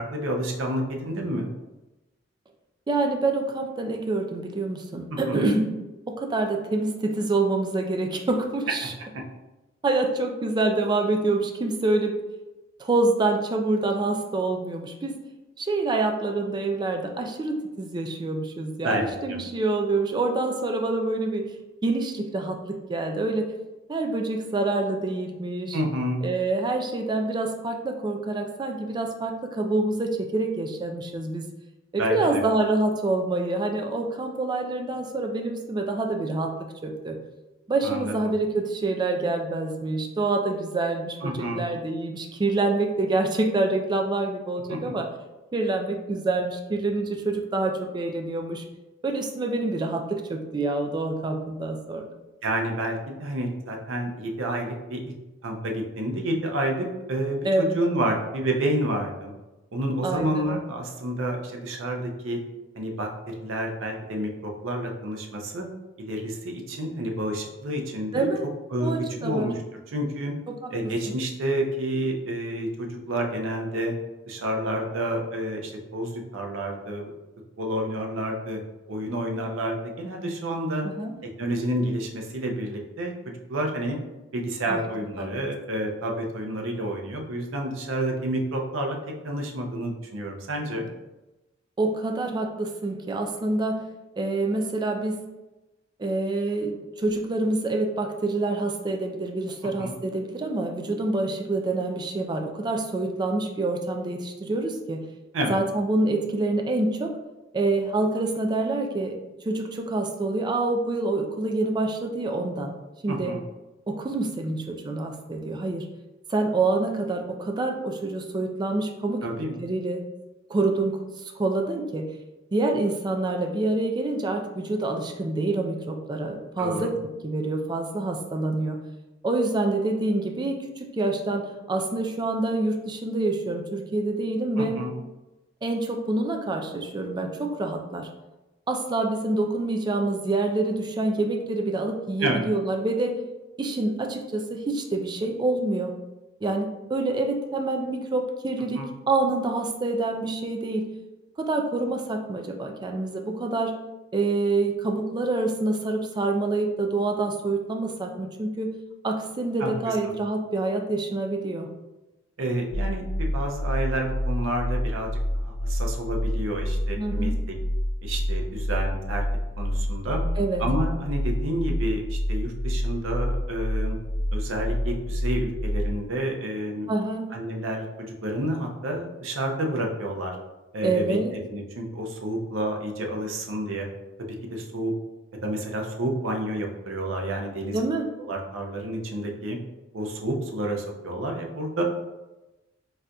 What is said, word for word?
Farklı bir alışkanlık edindin mi? Yani, ben o kampta ne gördüm biliyor musun? Hı hı. O kadar da temiz titiz olmamıza gerek yokmuş. Hayat çok güzel devam ediyormuş. Kimse öyle tozdan, çamurdan hasta olmuyormuş. Biz şehir hayatlarında, evlerde aşırı titiz yaşıyormuşuz ya. Hiç de bir Belki. şey olmuyormuş. Oradan sonra bana böyle bir genişlik, rahatlık geldi. Öyle her böcek zararlı değilmiş. Hı hı. Eee, her şeyden biraz farklı korkarak, sanki biraz farklı kabuğumuza çekerek yaşarmışız biz. E, Belki biraz de. daha rahat olmayı, hani, o kamp olaylarından sonra benim üstüme daha da bir rahatlık çöktü. Başımıza Anladım. habire kötü şeyler gelmezmiş, doğa da güzelmiş, Hı hı. böcekler de iyiymiş, kirlenmek de gerçekten reklamlar gibi Hı olacak hı. ama kirlenmek güzelmiş, kirlenince çocuk daha çok eğleniyormuş. Böyle üstüme benim bir rahatlık çöktü ya o doğa kampından sonra. Yani, belki de, hani, zaten yedi aylık bir ilk kampa gittiğinde yedi aylık, eee, bir Evet, çocuğun vardı, bir bebeğin vardı. Onun o aynen. zamanlarda aslında, işte, dışarıdaki, hani, bakteriler, belki de mikroplarla tanışması ilerisi için, hani, bağışıklığı için Değil de mi? çok, O ııı, açı güçlü da var. olmuştur. Çünkü, Çok eee, haklısın. geçmişteki, eee, çocuklar genelde dışarılarda, eee, işte, toz yutarlardı, futbol oynarlardı, oyun oynarlardı. Genelde şu anda Hı hı. teknolojinin gelişmesiyle birlikte çocuklar, hani, bilgisayar Evet, çok oyunları, haklısın. eee, tablet oyunlarıyla oynuyor. Bu yüzden dışarıdaki mikroplarla pek tanışmadığını düşünüyorum. Sence? O kadar haklısın ki aslında, eee, mesela biz, eee, çocuklarımızı evet, bakteriler hasta edebilir, Hı virüsler hı. hasta edebilir ama vücudun bağışıklığı denen bir şey var. O kadar soyutlanmış bir ortamda yetiştiriyoruz ki Evet. zaten bunun etkilerini en çok, eee, halk arasında derler ki çocuk çok hasta oluyor. "A, o bu yıl o okula yeni başladı ya ondan." Hı hı. Şimdi okul mu senin çocuğunu hasta ediyor? Hayır. Sen o ana kadar o kadar o çocuğu soyutlanmış pamuk Tabii. iplikleriyle korudun, kolladın ki diğer insanlarla bir araya gelince artık vücudu alışkın değil o mikroplara. Fazla Doğru. tepki veriyor, fazla hastalanıyor. O yüzden de dediğin gibi küçük yaştan aslında şu anda yurt dışında yaşıyorum, Türkiye'de değilim Hı ve hı. en çok bununla karşılaşıyorum ben. Çok rahatlar. Asla bizim dokunmayacağımız yerlere düşen yemekleri bile alıp Evet. yiyebiliyorlar ve de işin açıkçası hiç de bir şey olmuyor. Yani, böyle, evet, hemen mikrop, Hı hı. kirlilik anında hasta eden bir şey değil. Bu kadar korumasak mı acaba kendimizi? Bu kadar, eee, kabuklar arasında sarıp sarmalayıp da doğadan soyutlamasak mı? Çünkü aksinde de gayet Haklısın. rahat bir hayat yaşanabiliyor. Eee, yani, tabii bazı aileler bu konularda birazcık daha hassas olabiliyor, işte, Hı hı. temizlik, işte, düzen, tertip konusunda Evet. ama, hani, dediğin gibi, işte, yurt dışında, emm, özellikle kuzey ülkelerinde, emm, Hı hı. anneler çocuklarını hatta dışarıda bırakıyorlar, eee, Evet. bebeklerini. Çünkü o soğukla iyice alışsın diye. Tabii ki de soğuk ya da mesela soğuk banyo yaptırıyorlar. Yani, denize Değil mi? sokuyorlar, karların içindeki o soğuk sulara sokuyorlar. E, burada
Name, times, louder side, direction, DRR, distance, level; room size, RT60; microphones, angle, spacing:
voice 1, 0.0-1.5 5.1-5.5 8.7-8.8 18.8-19.4 25.7-26.2 32.0-32.4 37.8-38.2 41.2-41.7 44.7-44.9 52.4-55.0 55.4-59.3 59.7-62.4 62.7-65.7 66.0-68.3 68.7-68.9 69.2-69.6 69.9-70.3 70.7-73.9 74.3-77.1 77.6-78.6 78.9-80.8 81.2-84.0 84.3-89.0 89.2-90.9 99.8-99.9 105.3-105.6 113.1-113.4 119.2-119.6 126.6-126.9 134.6-134.9 142.2-142.4 148.7-148.9 159.6-160.1 162.4-165.1 165.3-167.6 168.0-169.2 169.6-170.2 170.6-174.0 174.3-176.9 177.3-180.4 180.7-181.2 181.4-183.9 184.2-184.9 185.4-187.8 188.2-189.6 189.9-191.8, right 1 dB, 90° right, 1 dB, 0.6 m, -29 dB
voice 2, 2.9-5.7 6.1-8.9 9.8-12.1 12.8-15.2 15.6-21.4 21.8-23.5 23.9-25.8 26.2-31.4 31.9-36.5 36.8-37.2 37.7-45.1 45.5-48.6 49.0-52.1 57.4-57.7 60.0-60.6 68.1-68.4 68.8-69.5 70.5-70.9 80.8-81.2 84.7-84.8 85.2-85.3 91.8-93.8 94.2-95.2 96.0-105.0 105.5-107.1 107.5-109.2 109.4-112.7 113.0-113.3 113.9-115.8 116.3-119.2 119.6-120.0 120.5-122.0 122.5-127.0 127.2-128.8 129.2-134.8 135.6-138.1 138.7-143.2 143.6-145.9 146.4-150.8 151.4-153.7 154.1-158.7 159.0-161.7 167.0-167.4 170.4-170.6 176.9-177.3 180.8-181.3 187.7-188.1, right 2 dB, 20° right, 3 dB, 0.3 m, -26 dB
sound 1, 162.7-176.1, equal, 55° left, 0.3 m, -28 dB
4.1 x 2.5 x 2.2 m, 1.0 s
head